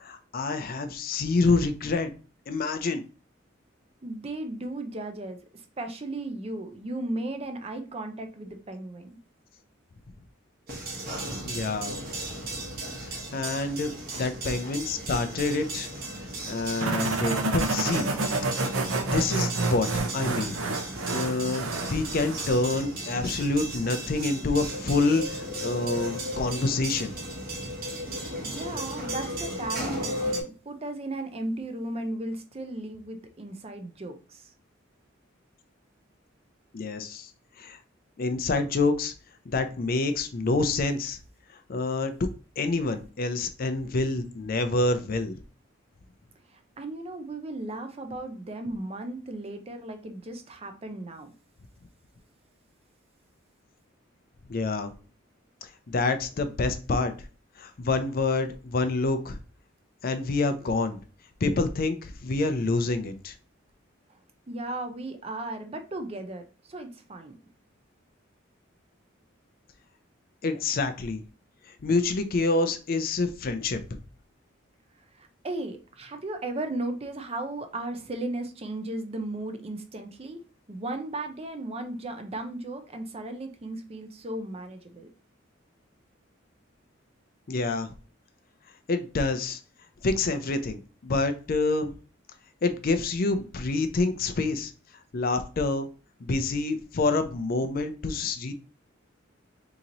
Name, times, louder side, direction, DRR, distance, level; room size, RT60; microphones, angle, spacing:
voice 1, 0.0-2.1 2.5-3.0 11.4-12.0 13.0-15.9 16.5-18.2 19.0-27.1 36.7-37.3 37.6-37.8 38.2-39.1 39.5-41.2 41.7-42.3 42.6-45.4 54.5-54.9 55.6-57.1 57.6-59.4 60.0-61.0 61.4-63.3 70.4-71.2 71.8-73.8 87.5-87.9 88.9-89.6 90.0-91.9 92.6-94.7 95.1-95.9 96.2-98.5, left 3 dB, 50° left, 9 dB, 0.4 m, -27 dB
voice 2, 4.0-9.2 14.1-14.3 28.4-34.5 46.5-51.3 64.1-64.2 64.5-67.3 75.1-80.4 80.7-85.1, right 2 dB, 30° right, 6 dB, 0.5 m, -36 dB
sound 1, 10.7-30.4, right 1 dB, 50° right, 1.1 m, -35 dB
sound 2, 16.8-22.6, right 2 dB, 90° right, 0.8 m, -29 dB
2.9 x 2.8 x 3.8 m, 0.34 s
head